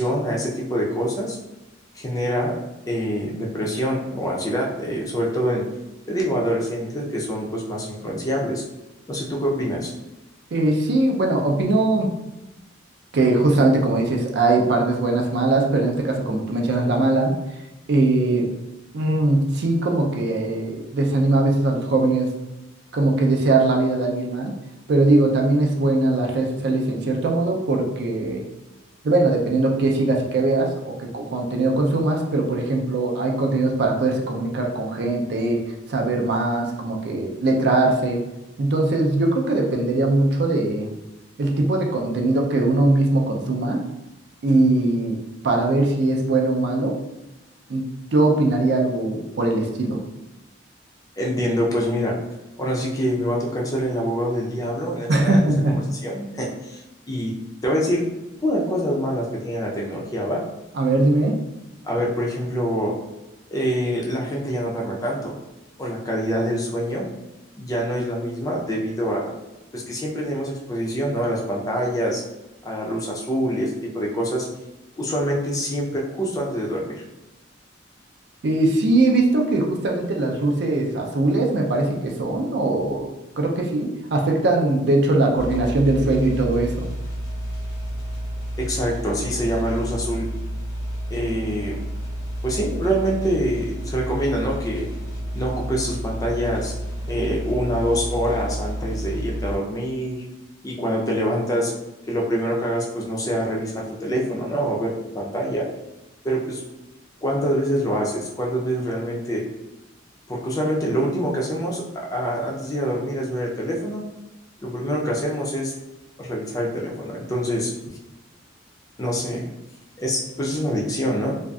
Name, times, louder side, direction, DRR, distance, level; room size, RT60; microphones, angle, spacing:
voice 1, 0.0-1.4 1.9-2.6 2.9-5.6 6.1-8.6 9.1-9.9 51.2-52.2 52.6-55.4 55.6-57.3 57.6-58.1 58.4-60.5 61.8-63.0 63.5-65.3 65.8-67.1 67.6-69.3 69.7-72.2 72.6-74.5 75.0-77.0 88.6-90.3 91.1-91.7 92.4-94.8 95.3-96.7 97.1-100.2 100.6-101.7 102.1-105.7 106.2-106.6 107.2-109.4 110.3-111.8 112.1-114.0 114.6-115.7 116.2-117.7 119.0-119.5 120.0-121.4, equal, 20° left, -2 dB, 0.4 m, -25 dB
voice 2, 10.5-12.1 13.1-17.3 17.9-18.5 18.9-22.3 22.9-24.5 24.9-28.4 29.0-35.6 35.9-38.3 38.6-40.9 41.4-43.8 44.4-45.2 45.4-46.9 47.7-50.0 55.1-55.8 60.7-61.3 78.4-86.8, right 2 dB, 60° right, 1 dB, 0.4 m, -21 dB
sound 1, 85.3-99.6, equal, 90° left, 0.6 m, -30 dB
2.5 x 2.3 x 2.2 m, 0.97 s
head